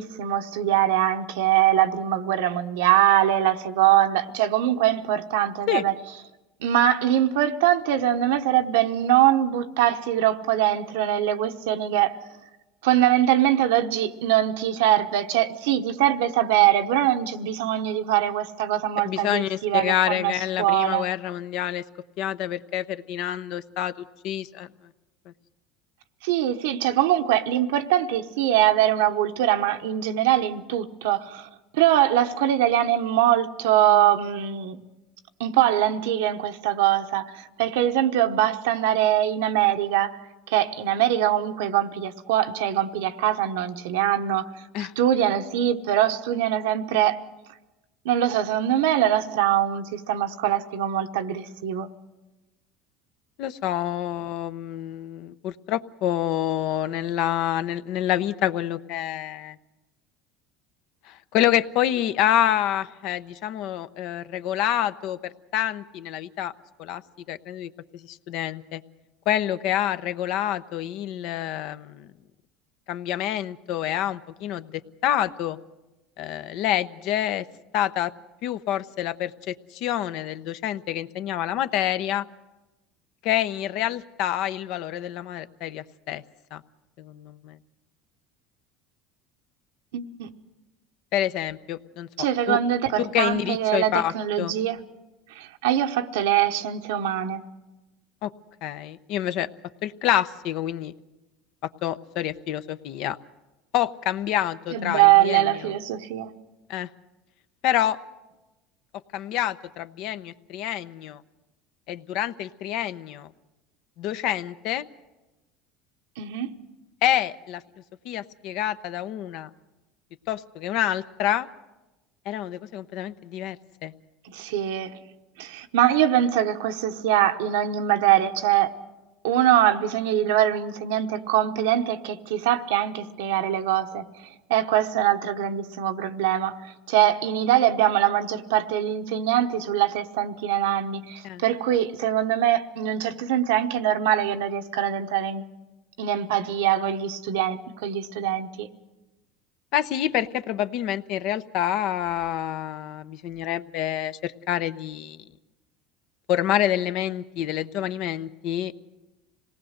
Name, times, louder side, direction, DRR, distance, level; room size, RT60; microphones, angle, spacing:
voice 1, 0.0-5.9 6.6-12.2 12.8-21.1 26.2-34.8 35.4-40.2 40.5-44.5 44.8-47.2 48.0-51.9 89.9-90.3 92.2-94.8 95.3-97.4 104.7-106.3 116.2-116.5 124.3-124.9 125.4-128.7 129.2-134.1 134.5-145.4 146.0-148.7, right 12 dB, 90° right, 8 dB, 1.0 m, -22 dB
voice 2, 19.0-21.8 22.2-24.7 25.3-25.4 44.7-44.9 53.4-59.6 61.1-66.5 66.8-67.0 67.3-67.7 68.0-68.8 69.3-72.1 72.9-74.7 75.0-75.6 76.2-77.5 77.7-78.1 78.4-82.3 83.2-86.2 86.5-86.6 87.0-87.6 91.1-92.1 92.5-92.6 93.0-94.5 98.2-98.3 98.6-99.5 99.8-100.9 101.8-103.2 103.7-105.7 106.7-106.9 107.6-108.0 109.1-111.2 111.9-113.3 114.0-114.9 117.0-117.6 118.0-119.5 120.3-121.5 122.3-123.6 123.8-123.9 141.2-141.4 149.7-155.2 156.3-158.7, left 12 dB, 65° left, 13 dB, 0.8 m, -27 dB
26.0 x 18.5 x 6.5 m, 1.1 s
supercardioid pair, 120°, 0 cm